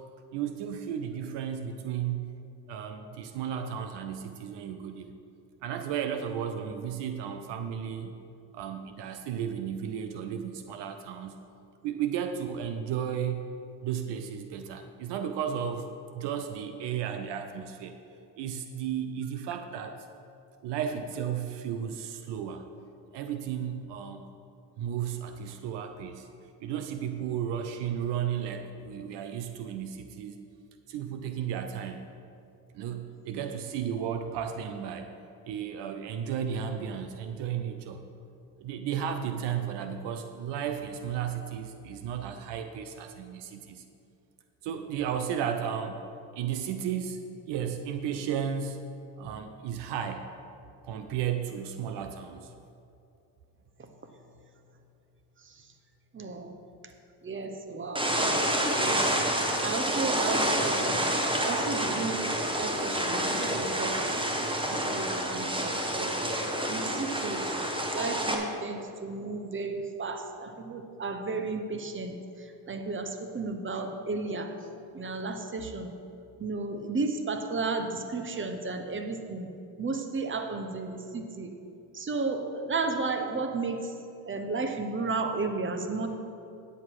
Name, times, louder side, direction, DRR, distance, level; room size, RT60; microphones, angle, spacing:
voice 1, 0.3-2.3 2.7-5.1 5.6-8.2 8.5-11.4 11.8-13.5 13.8-15.9 16.1-17.9 18.4-20.0 20.6-22.6 23.1-24.3 24.8-26.3 26.6-30.4 30.9-32.0 32.7-35.1 35.5-38.0 38.6-43.8 44.6-46.0 46.3-48.8 49.2-50.3 50.8-52.5, right 8 dB, 80° right, 7 dB, 0.7 m, -34 dB
voice 2, 56.1-56.6 57.2-58.4 58.7-59.2 59.6-61.0 61.4-62.2 62.6-64.1 64.7-66.2 66.7-67.5 67.9-74.5 74.9-76.0 76.4-79.5 79.8-81.5 81.9-83.9 84.2-86.1, right 3 dB, 30° right, 6 dB, 1.1 m, -33 dB
sound 1, 58.0-68.4, right 1 dB, 10° right, 1.4 m, -28 dB
9.3 x 8.0 x 4.8 m, 2.6 s
supercardioid pair, 75°, 42 cm